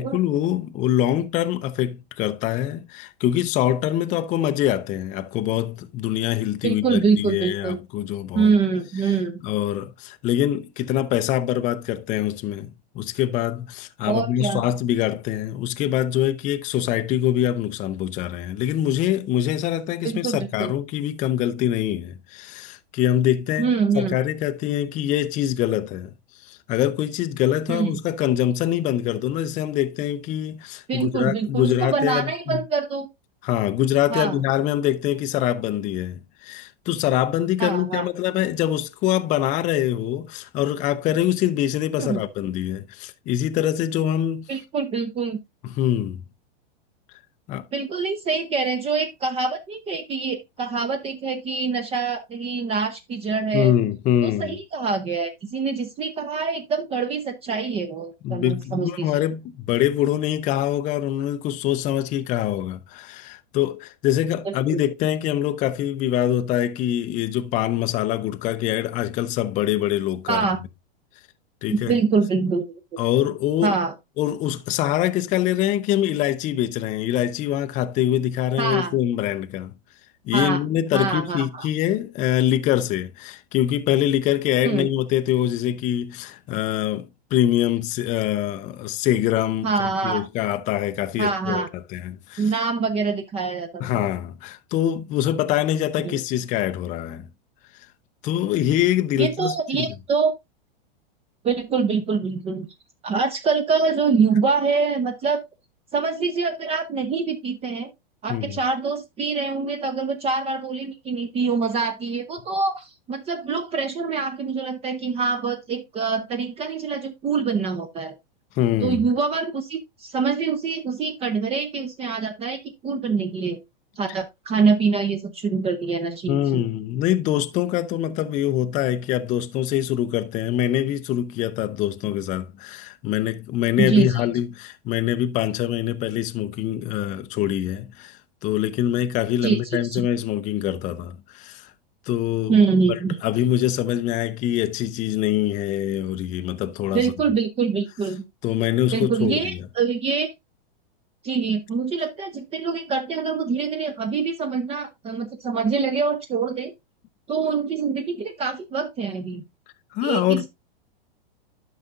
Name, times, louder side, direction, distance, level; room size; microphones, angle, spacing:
voice 1, 0.0-8.5 9.4-23.7 24.0-26.1 26.4-32.6 33.4-44.5 45.7-46.2 47.5-47.6 53.5-54.6 58.2-70.5 71.6-71.9 73.0-73.8 74.2-79.7 80.3-87.1 87.3-89.7 90.0-92.4 93.8-97.3 98.2-99.9 108.3-108.6 118.6-119.0 126.3-141.7 142.1-142.6 143.2-147.1 148.4-149.6 159.9-160.5, left 12 dB, 25° left, 0.6 m, -24 dB
voice 2, 6.6-7.8 8.3-9.3 14.1-14.7 20.0-20.7 23.6-24.2 27.7-28.0 30.9-33.1 34.1-34.4 37.6-38.1 42.0-42.2 44.5-45.4 47.7-53.7 54.2-59.1 64.4-64.8 70.3-70.6 71.7-72.6 73.6-73.9 78.6-78.9 80.3-80.6 80.9-81.7 84.6-84.9 89.6-90.3 91.2-91.7 92.4-94.1 96.0-96.2 99.2-100.3 101.4-102.7 103.0-105.4 105.9-107.9 108.2-118.1 118.8-123.6 124.0-126.6 133.8-134.3 139.4-140.1 142.5-143.2 146.9-148.2 148.9-150.3 151.2-156.7 157.3-159.4 160.0-160.5, right 5 dB, 20° right, 0.8 m, -24 dB
12.0 x 5.7 x 2.5 m
hypercardioid pair, 135°, 29 cm